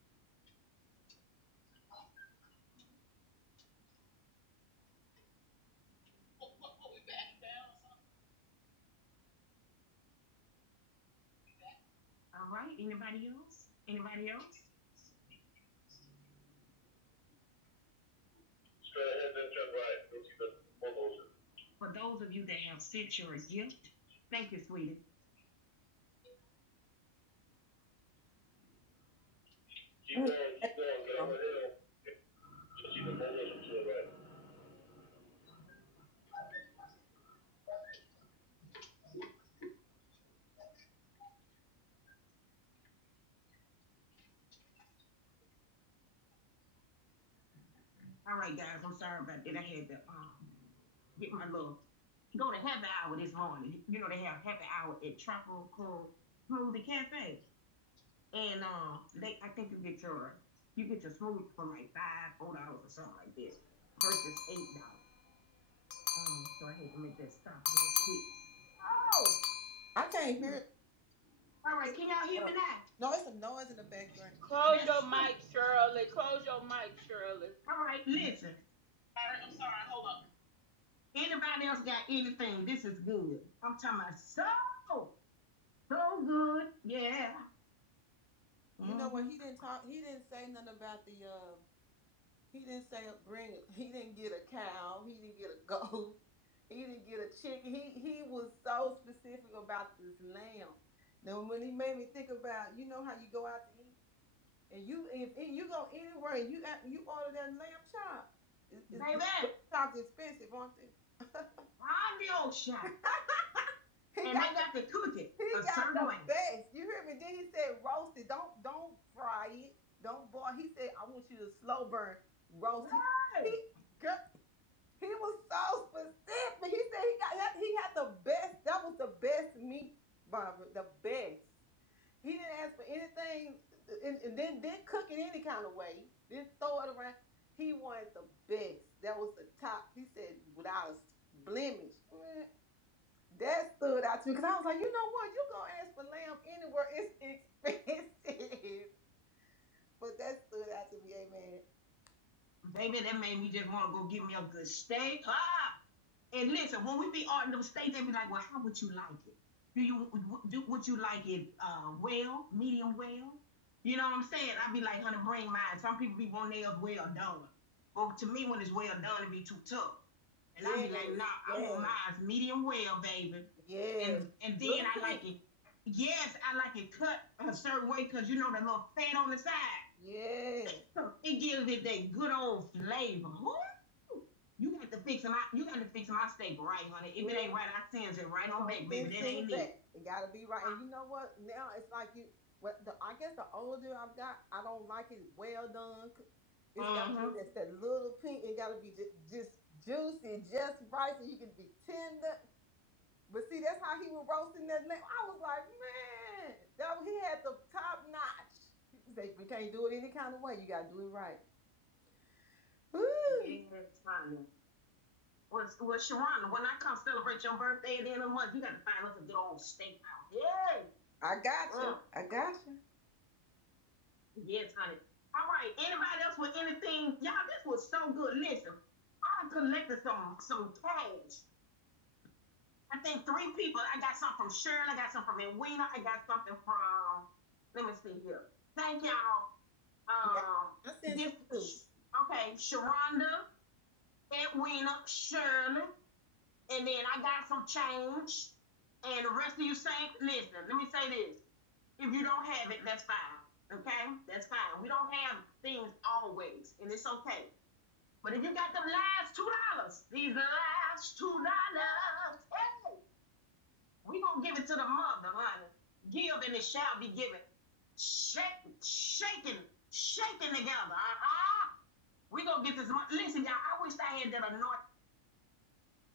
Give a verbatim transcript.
All right. Anybody else? Anybody else? Go ahead and jump right. Go see the bulldozer. For those of you that have sent your gift, thank you, sweetie. Keep going, keep going, get over the hill. Just see the bulldozer to the right. All right, guys, I'm sorry about that. I had to um, get my little, go to happy hour this morning. You know, they have happy hour at Tropical Smoothie Cafe. And um, they, I think you get your, you get your smoothie for like five, four dollars or something like this, versus eight dollars. Um, so I had to make that stop real quick. Oh! I can't hear it. All right, can y'all hear me now? No, it's a noise in the background. Close your mic, Shirley. Close your mic, Shirley. All right, listen. All right, I'm sorry. Hold up. Anybody else got anything? This is good. I'm talking about so, so good. Yeah. You mm-hmm. know what? He didn't talk. He didn't say nothing about the. Uh, he didn't say bring. He didn't get a cow. He didn't get a goat. He didn't get a chicken. He he was so specific about this lamb. Now, when he made me think about, you know how you go out to eat, and you if, if you go anywhere and you you order that lamb chop, it's, it's, chops expensive, aren't they? I'm the shop. And got, they got to cook it. He a got the way. best. You hear me? Then he said roast it. Don't don't fry it. Don't boil. He said I want you to slow burn roast right. it. He, he was so specific. He said he got he had the best. That was the best meat. Barbara, the best. He didn't ask for anything, and, and then didn't cook it any kind of way. Didn't throw it around. He wanted the best. That was the top. He said without a blemish. That stood out to me because I was like, you know what? You gonna ask for lamb anywhere? It's expensive. But that stood out to me, amen. Baby, that made me just want to go get me a good steak. Ah! And listen, when we be ordering them steaks, they be like, well, how would you like it? Do you do would you like it uh, well, medium well? You know what I'm saying? I'd be like, honey, bring mine. Some people be wanting theirs well done. But to me, when it's well done, it be too tough. And yes, I'd be like, nah, yes. I want mine medium well, baby. Yeah. And, and then Good I like it. Yes, I like it cut a certain way because you know the little fat on the side. Yeah. It gives it that good old flavor. Woo! You got to fix my you got to fix my steak right, honey. If it ain't right, I send it right on back, baby. That ain't it. It gotta be right. And you know what? Now it's like you. What the, I guess the older I've got, I don't like it well done. It's mm-hmm. got to be just that little pink. It gotta be just, just juicy, just right, so you can be tender. But see, that's how he was roasting that lamb. I was like, man, that he had the top notch. He said, we can't do it any kind of way. You gotta do it right. Well, well, Sharonda, when I come celebrate your birthday at the end of the month, you got to find us a good old steak out. Yeah. I got you. Uh, I got you. Yes, honey. All right. Anybody else with anything? Y'all, this was so good. Listen, I collected some some tags. I think three people. I got some from Shirley. I got some from Edwina. I got something from, let me see here. Thank y'all. Um, I sent this, this. Okay, Sharonda, Edwina, Shirley, and then I got some change. And the rest of you say, listen, let me say this. If you don't have it, that's fine. Okay? That's fine. We don't have things always, and it's okay. But if you got them last two dollars, these last two dollars, hey, we gonna give it to the mother, honey. Give and it shall be given. Shake, shaking, shaking together. Uh-huh. We gonna get this money. Listen, y'all, I wish I had that anointing.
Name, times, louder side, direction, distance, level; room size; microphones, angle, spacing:
voice 1, 1.9-2.3 2.8-2.9 6.4-8.0 11.6-11.8 15.0-15.4 15.9-16.3 18.8-20.5 20.8-21.3 23.4-23.5 24.3-24.4 26.2-26.4 29.7-31.7 32.4-37.0 37.2-37.4 37.7-38.3 38.6-39.3 39.6-39.7 40.6-40.8 41.2-41.3 44.2-44.3 47.5-47.6 48.0-48.1 50.4-50.7 63.5-63.6 74.1-74.3 78.1-78.3 79.2-80.3, left 2 dB, 75° left, 1.9 m, -43 dB
voice 2, 12.3-13.5 13.9-14.5 21.8-23.7 24.3-25.0 48.3-50.4 51.2-51.7 52.3-56.1 56.5-57.4 58.3-60.4 60.8-63.5 64.0-65.0 66.1-68.2 68.8-69.3 70.4-70.5 71.6-72.8 74.7-74.9 75.1-75.2 77.7-78.5 81.1-85.1 85.9-87.5 88.8-89.3 108.9-109.5 111.8-112.9 114.2-115.3 115.5-116.2 122.9-123.5 152.6-155.7 156.3-159.2 159.7-163.4 163.8-167.5 167.9-169.9 170.6-173.5 174.0-175.3 175.9-179.8 180.6-183.7 184.1-184.2 184.6-189.6 190.6-190.8 196.8-197.3 213.5-214.5 215.5-220.9 221.7-221.9 224.4-225.0 225.3-228.7 229.2-231.4 232.9-237.2 237.7-238.4 238.8-239.4 240.1-240.7 241.1-241.3 241.6-241.7 242.1-243.4 244.3-245.9 246.7-248.5 249.0-251.3 252.0-253.4 253.7-257.5 258.2-263.0 264.0-265.7 266.0-267.4 268.0-268.5 268.8-269.6 269.9-271.7 272.3-274.8, left 5 dB, 40° left, 1.4 m, -37 dB
sound 1, 64.0-64.8 65.9-66.7 67.7-68.5 69.1-70.2, left 9 dB, 55° left, 0.6 m, -35 dB
voice 3, 69.9-70.6 72.4-72.5 73.0-74.3 88.8-91.6 92.5-96.1 96.7-100.7 101.2-103.9 104.7-108.2 108.7-109.1 109.7-110.9 111.2-111.7 112.8-113.8 114.1-114.5 115.4-119.7 120.0-122.2 122.5-123.0 123.4-123.6 124.0-124.2 125.0-129.9 130.3-131.4 132.2-133.6 133.9-137.1 137.6-141.0 141.3-142.5 143.3-148.9 150.0-151.6 170.6-171.2 171.5-171.9 173.7-174.2 174.6-175.2 180.0-180.8 187.2-187.5 188.6-189.7 189.9-192.3 192.6-196.2 196.7-199.5 199.8-202.4 203.3-208.7 209.1-211.4 212.5-212.6 212.9-213.6 221.2-222.8 240.8-241.2 241.5-241.7, left 2 dB, 5° right, 0.6 m, -41 dB
voice 4, 74.3-77.5, right 6 dB, 60° right, 0.8 m, -33 dB
9.2 x 5.1 x 3.6 m
omnidirectional pair, 1.4 m